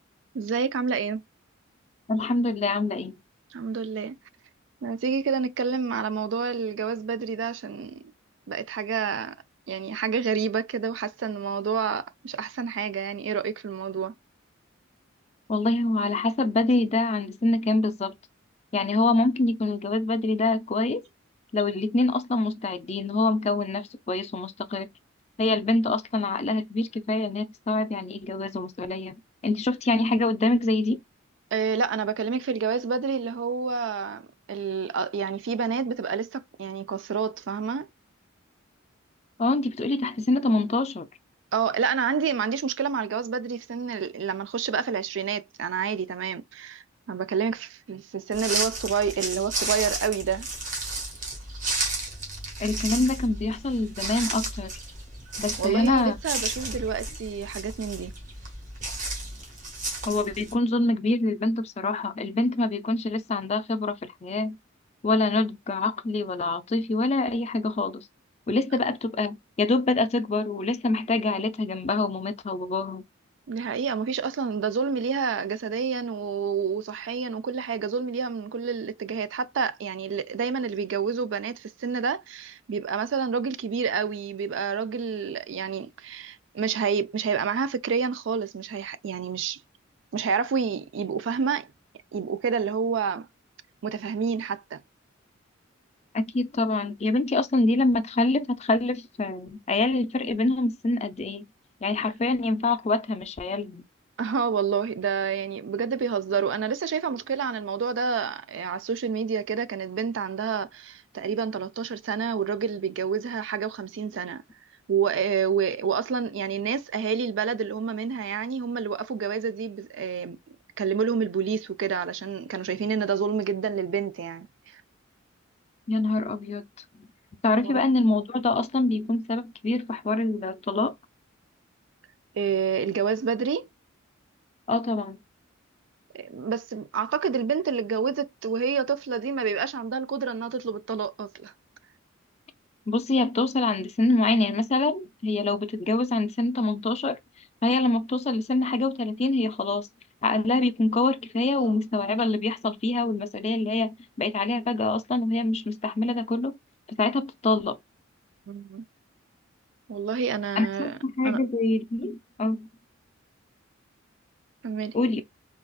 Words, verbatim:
ازيك عاملة ايه؟ الحمد لله. عاملة ايه؟ الحمد لله. ما تيجي كده نتكلم على موضوع الجواز بدري ده عشان بقت حاجة، يعني حاجة غريبة كده، وحاسة ان الموضوع مش احسن حاجة. يعني ايه رأيك في الموضوع؟ والله هو على حسب بدري ده عند سن كام بالظبط. يعني هو ممكن يكون الجواز بدري ده كويس لو الاتنين اصلا مستعدين، هو مكون نفسه كويس ومستقر. هي البنت اصلا عقلها كبير كفاية ان هي تستوعب يعني ايه الجواز ومسؤولية. انت شفتي يعني حاجة قدامك زي دي؟ إيه، لا انا بكلمك في الجواز بدري اللي هو ال... يعني في بنات بتبقى لسه يعني قاصرات، فاهمة؟ اه، انت بتقولي تحت سن تمنتاشر. اه لا، انا عندي ما عنديش مشكلة مع الجواز بدري في سن ال- لما نخش بقى في العشرينات انا عادي تمام. انا بكلمك في في السن اللي هو الصغير اللي هو الصغير قوي ده. الكلام ده كان بيحصل زمان اكتر، بس والله انا هنا لسه بشوف دلوقتي حاجات من دي. هو بيكون ظلم كبير للبنت. بصراحة البنت ما بيكونش لسه عندها خبرة في الحياة، ولا نضج عقلي ولا عاطفي ولا أي حاجة خالص. ولسه بقى بتبقى يا دوب بادئة تكبر، ولسه محتاجة عيلتها جنبها ومامتها وباباها. دي حقيقة، مفيش أصلا، ده ظلم ليها جسديا و- وصحيا وكل حاجة، ظلم ليها من كل الاتجاهات. حتى يعني اللي- دايما اللي بيتجوزوا بنات في السن ده بيبقى مثلا راجل كبير قوي، بيبقى راجل يعني مش هي مش هيبقى معاها فكريا خالص، مش هي يعني مش مش هيعرفوا ي- يبقوا فاهمة، يبقوا كده اللي هو متفاهمين حتى. أكيد طبعا يا بنتي. أصلا دي لما تخلف هتخلف آه، عيال الفرق بينهم السن قد إيه؟ يعني حرفيا ينفع اخواتها مش عيالهم. اه والله ده يعني بجد بيهزروا. انا لسه شايفة مشكلة عن الموضوع ده على السوشيال ميديا كده، كانت بنت عندها تقريبا تلتاشر سنة والراجل اللي بيتجوزها حاجة وخمسين سنة. و... و... واصلا يعني الناس اهالي البلد اللي هم منها يعني هم اللي وقفوا الجوازة دي ب... آه، كلموا لهم البوليس وكده علشان كانوا شايفين ان ده ظلم جدا للبنت يعني. يا نهار أبيض. تعرفي بقى إن الموضوع ده أصلا بيكون سبب كبير في حوار الطلاق؟ آه، الجواز بدري. اه طبعا. بس اعتقد البنت اللي اتجوزت وهي طفلة دي ما بيبقاش عندها القدرة انها تطلب الطلاق اصلا. بصي هي بتوصل عند سن معين. يعني مثلا هي لو بتتجوز عند سن تمنتاشر، فهي لما بتوصل لسن حاجة وتلاتين هي خلاص عقلها بيكون كور كفاية ومستوعبة اللي بيحصل فيها والمسؤولية اللي هي بقت عليها فجأة أصلا، وهي مش مستحملة ده كله. فساعتها بتطلق. مم. والله انا أنا شفت حاجة انا زي دي. اه. أمالي. قولي.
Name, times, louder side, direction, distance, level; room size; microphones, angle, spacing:
voice 1, 0.3-1.2 3.5-4.2 4.8-8.0 8.5-9.4 9.7-14.1 31.5-37.9 41.5-50.5 55.6-58.1 73.5-89.6 90.1-91.7 92.1-93.3 93.8-94.8 104.2-114.4 114.9-120.4 120.8-124.5 124.7-124.8 127.6-127.8 132.3-133.7 136.1-141.5 151.6-151.7 158.5-158.8 159.9-161.0 161.2-161.4 164.6-165.0, right 6 dB, 65° right, 0.4 m, -28 dB
voice 2, 2.1-3.2 15.5-18.1 18.7-21.0 21.5-24.9 25.4-31.0 39.4-41.1 52.6-54.7 55.4-56.2 60.1-63.9 64.2-64.6 65.0-68.0 68.5-73.0 96.1-101.4 101.8-103.8 125.9-126.6 127.0-127.1 127.4-130.9 134.7-135.2 142.9-147.2 147.6-149.9 150.2-156.6 157.0-157.8 160.6-162.7 164.9-165.2, left 2 dB, 30° left, 0.4 m, -25 dB
sound 1, 48.3-60.5, right 2 dB, 40° right, 1.3 m, -33 dB
3.9 x 2.3 x 2.3 m
head